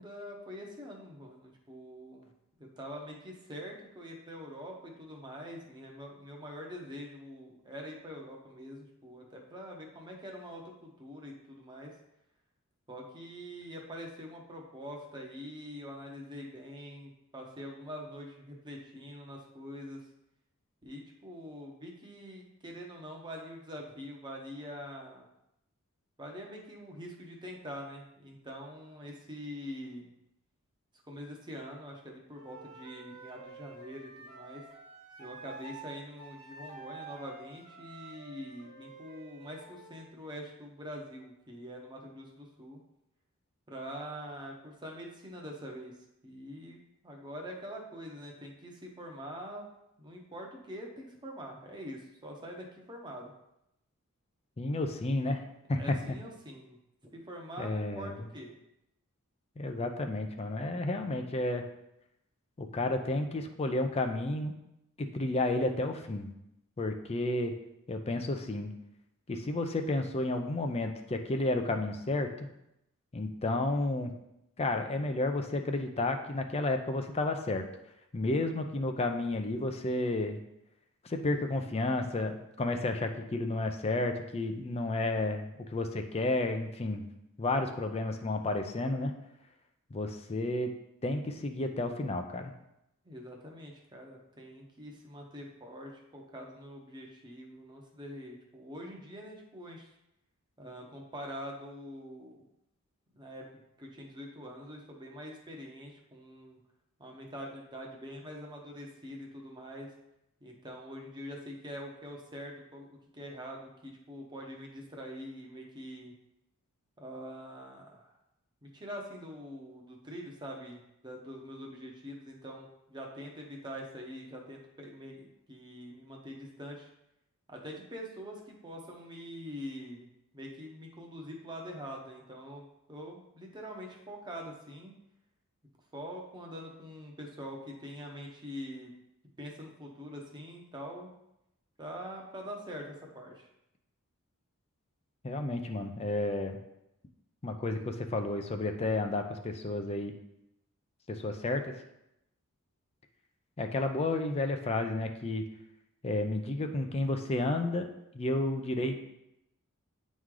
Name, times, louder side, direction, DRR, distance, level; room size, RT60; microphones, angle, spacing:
voice 1, 0.0-2.3 2.6-11.9 12.9-20.0 20.8-25.2 26.2-30.1 31.0-34.6 35.2-42.8 43.7-45.9 46.2-49.7 50.0-53.3 55.7-56.8 57.0-58.5 93.0-99.9 100.6-102.4 103.1-103.4 103.8-106.6 107.0-109.9 110.4-116.1 117.0-118.2 118.6-126.9 127.5-130.1 130.3-135.0 135.9-138.9 139.4-141.1 141.8-143.5, equal, 20° right, 0 dB, 0.9 m, -44 dB
Wind instrument woodwind instrument, 32.3-35.9 36.2-40.0, right 3 dB, 75° right, 1.2 m, -49 dB
voice 2, 54.6-55.4 55.7-56.0 57.6-58.2 59.6-61.6 62.6-64.5 65.0-66.3 66.8-67.5 67.9-68.7 69.3-72.5 73.1-74.1 74.6-77.7 78.1-80.4 81.0-87.1 87.4-89.1 89.9-90.7 91.0-92.5 145.2-146.6 147.4-150.1 151.1-151.7 153.6-155.5 156.0-157.9 158.1-159.0, left 2 dB, 25° left, 6 dB, 0.5 m, -31 dB
9.4 x 3.1 x 3.7 m, 0.84 s
head